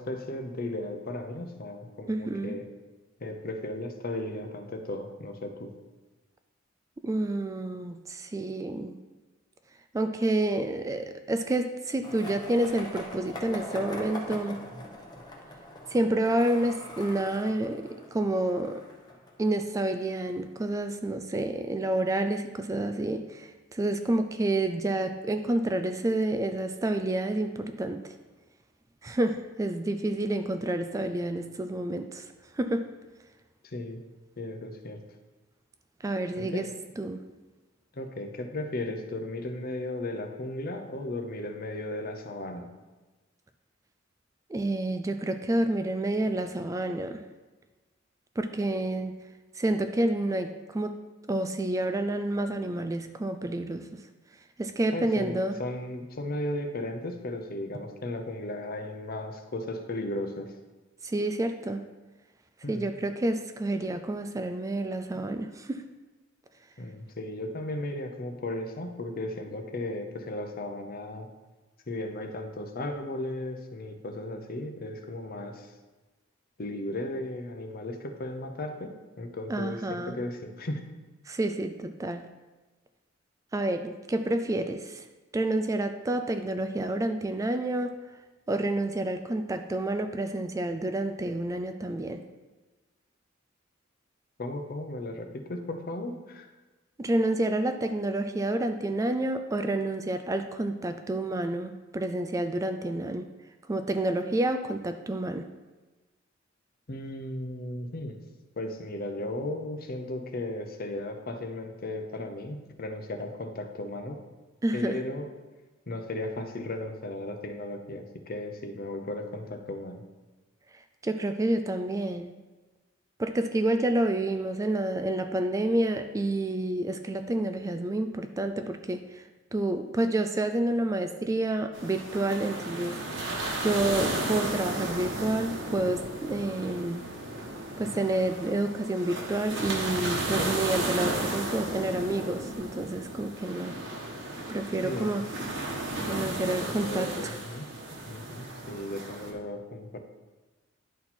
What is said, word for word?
especie de ideal para mí, o sea, como Ujú. que eh, prefiero la estabilidad ante todo, no sé tú. Mm, sí. Aunque eh, es que si tú ya tienes el propósito en este momento, siempre va a haber una, es- una, eh, como inestabilidad en cosas, no sé, laborales y cosas así. Entonces como que ya encontrar ese, esa estabilidad es importante. Es difícil encontrar estabilidad en estos momentos. Sí, sí, eso es cierto. A ver, Ok, sigues tú. ok, ¿qué prefieres, dormir en medio de la jungla o dormir en medio de la sabana? Eh, yo creo que dormir en medio de la sabana, porque siento que no hay como, o si habrán más animales como peligrosos. Es que Pues sí, dependiendo, son, son medio diferentes, pero sí, digamos que en la jungla hay más cosas peligrosas. sí, es cierto. Sí, Mm, yo creo que escogería como estar en medio de la sabana. mm, sí, yo también me iría como por esa, porque siento que pues en la sabana, si bien no hay tantos árboles ni cosas así, es como más libre de animales que pueden matarte. Entonces siento Ajá, que sí. sí, sí, total. A ver, ¿qué prefieres? ¿Renunciar a toda tecnología durante un año o renunciar al contacto humano presencial durante un año también? ¿Cómo, cómo? ¿Me lo repites, por favor? ¿Renunciar a la tecnología durante un año o renunciar al contacto humano presencial durante un año? Como tecnología o contacto humano. Mm, hmm, Pues mira, yo siento que sería fácilmente para mí renunciar al contacto humano, pero no sería fácil renunciar a la tecnología, así que sí, me voy por el contacto humano. Yo creo que yo también. Porque es que igual ya lo vivimos en la, en la pandemia y es que la tecnología es muy importante porque tú, pues yo estoy haciendo una maestría virtual, entonces yo puedo trabajar virtual, puedo eh, pues tener educación virtual y pues mediante la educación puedo tener amigos, entonces como que no, prefiero Sí, como renunciar al contacto. ujú, ujú, sí, yo también lo veo como por ahí.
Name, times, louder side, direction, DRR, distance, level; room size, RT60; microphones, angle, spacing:
voice 1, 0.0-2.7 3.2-5.7 33.6-34.0 34.4-35.0 36.4-36.7 37.9-42.7 54.9-60.5 62.6-62.9 66.8-71.3 71.9-75.7 76.6-80.8 94.4-96.5 106.9-108.2 108.6-114.2 114.7-115.3 115.9-120.0 144.8-145.1 146.6-147.7 148.1-150.0, left 1 dB, 50° left, 6 dB, 0.8 m, -35 dB
voice 2, 2.1-2.6 7.0-8.9 9.9-14.6 15.9-18.8 19.4-28.1 29.0-32.3 32.5-32.9 36.0-36.7 37.0-37.2 44.5-47.2 48.4-49.1 49.5-50.9 51.3-54.0 54.6-55.6 61.0-61.8 62.7-65.8 79.5-80.2 81.3-82.3 83.5-85.1 85.3-88.0 88.5-92.2 97.0-103.3 103.7-105.5 114.6-115.0 121.0-122.3 123.2-129.2 129.5-133.0 133.6-137.1 137.8-143.8 144.5-145.2 146.0-147.4, right 1 dB, 15° right, 8 dB, 0.3 m, -29 dB
Skateboard, 12.0-20.0, left 1 dB, 20° left, 1.0 m, -42 dB
sound 1, 131.7-149.3, right 1 dB, 65° right, 1.3 m, -34 dB
10.5 x 4.3 x 4.3 m, 1.2 s
head